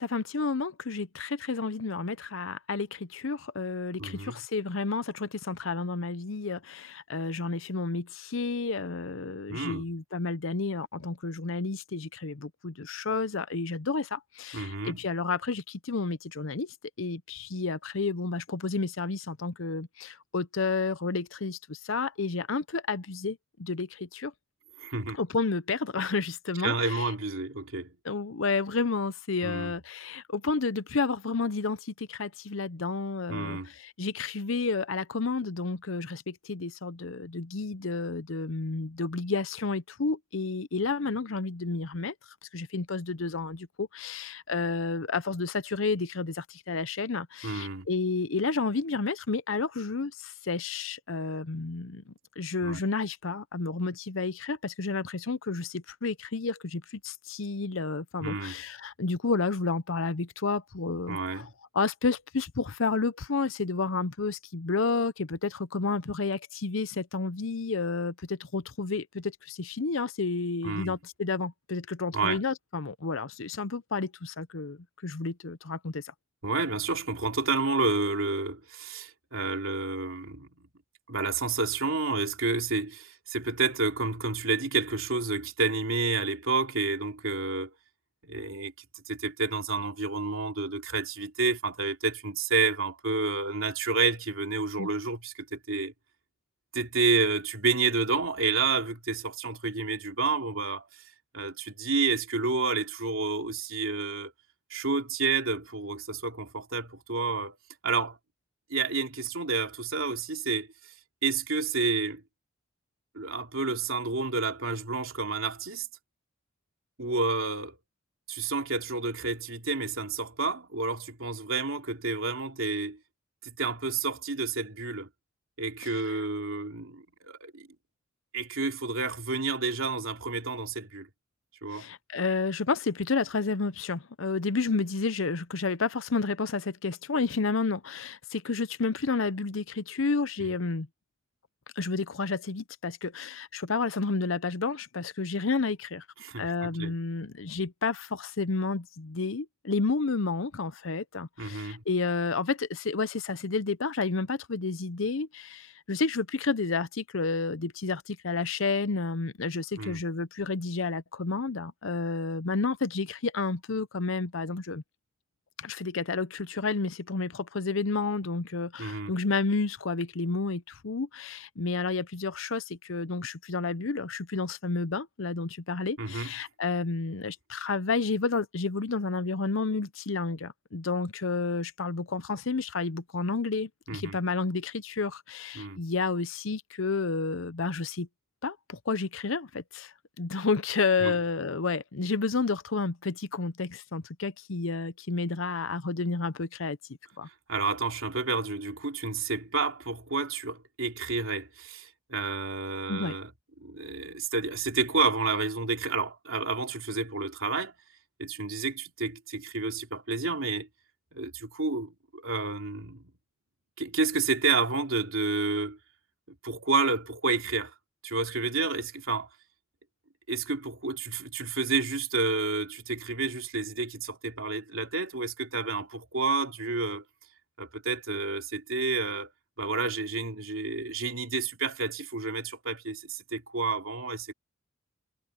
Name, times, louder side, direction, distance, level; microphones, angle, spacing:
voice 1, 0.0-24.3 25.1-27.0 28.0-42.1 42.5-61.4 61.7-74.8 75.0-76.0 94.8-94.9 125.8-126.2 131.7-140.9 141.8-146.0 146.4-164.8 165.6-188.1 188.4-189.9 190.2-196.8 197.2-197.3 202.9-203.2, left 4 dB, 75° left, 0.8 m, -31 dB
voice 2, 4.0-4.4 9.5-10.0 14.5-15.1 24.8-25.2 26.6-27.9 29.4-29.7 33.3-33.7 47.4-47.9 52.6-52.8 58.2-58.6 61.1-61.5 70.6-71.0 72.1-72.4 76.4-80.7 81.1-87.7 88.2-88.7 89.1-95.9 96.7-100.9 101.3-104.3 104.7-107.6 107.8-108.2 108.7-110.7 111.2-112.2 113.1-115.9 117.0-117.8 118.3-123.0 123.4-125.1 125.6-127.7 128.3-131.1 131.6-131.9 140.4-140.5 146.2-146.9 151.4-151.8 159.8-160.0 168.8-169.1 176.0-176.3 183.9-184.2 185.5-185.8 191.0-191.2 197.5-203.3 203.6-207.7 208.2-210.7 211.1-213.0 213.8-215.8 216.4-217.7 218.0-219.3 220.3-227.0 227.6-229.3 229.6-234.3, right 4 dB, 90° right, 3.1 m, -30 dB
head